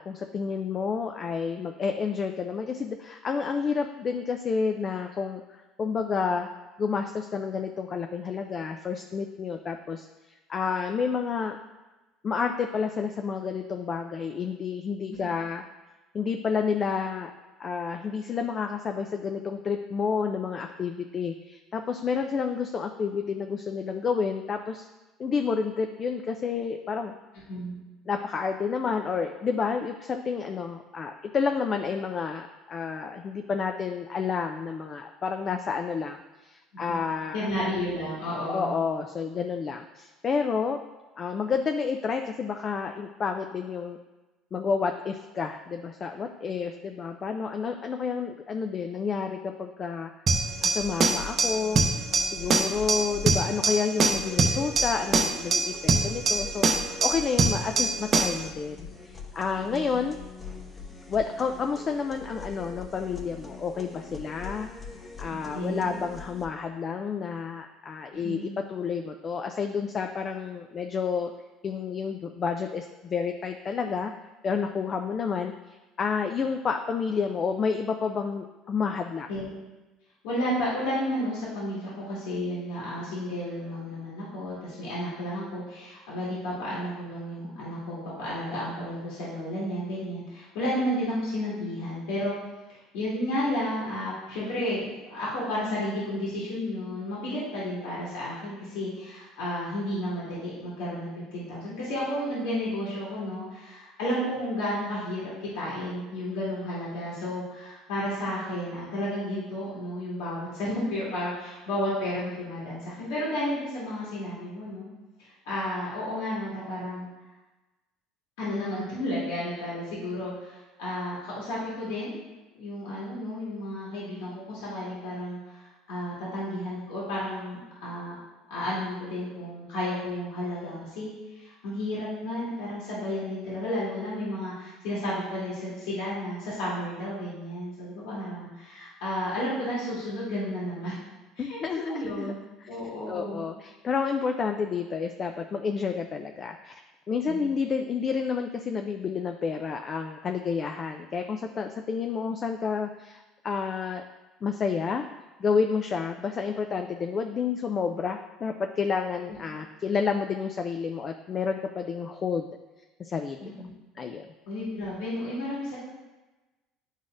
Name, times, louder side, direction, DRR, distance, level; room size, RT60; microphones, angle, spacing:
voice 1, 0.0-5.4 5.8-6.5 6.8-10.1 10.5-11.6 12.2-15.6 16.1-17.3 17.6-24.9 25.2-27.1 28.1-37.5 38.5-40.8 41.2-44.0 44.5-50.1 50.6-51.9 52.3-60.2 61.1-64.7 65.2-71.3 71.6-74.1 74.4-79.3 141.4-142.3 142.6-142.7 143.0-146.8 147.1-154.0 154.4-155.1 155.4-162.5 163.0-163.5 164.0-164.3, left 5 dB, 35° left, 5 dB, 0.3 m, -30 dB
voice 2, 37.3-38.7 59.6-60.0 65.3-65.9 68.1-68.5 79.3-79.5 80.2-92.4 92.7-114.9 115.2-117.1 118.4-122.1 122.5-128.1 128.5-140.9 141.4-142.4 142.7-143.4 147.3-147.5 163.4-163.7 164.5-165.7, left 1 dB, 85° left, -7 dB, 1.9 m, -32 dB
sound 1, 50.3-58.5, right 3 dB, 35° right, 0.6 m, -24 dB
sound 2, 50.4-66.4, left 4 dB, 15° left, 0.9 m, -43 dB
9.5 x 4.0 x 2.5 m, 1.1 s
cardioid pair, 120°, 0 cm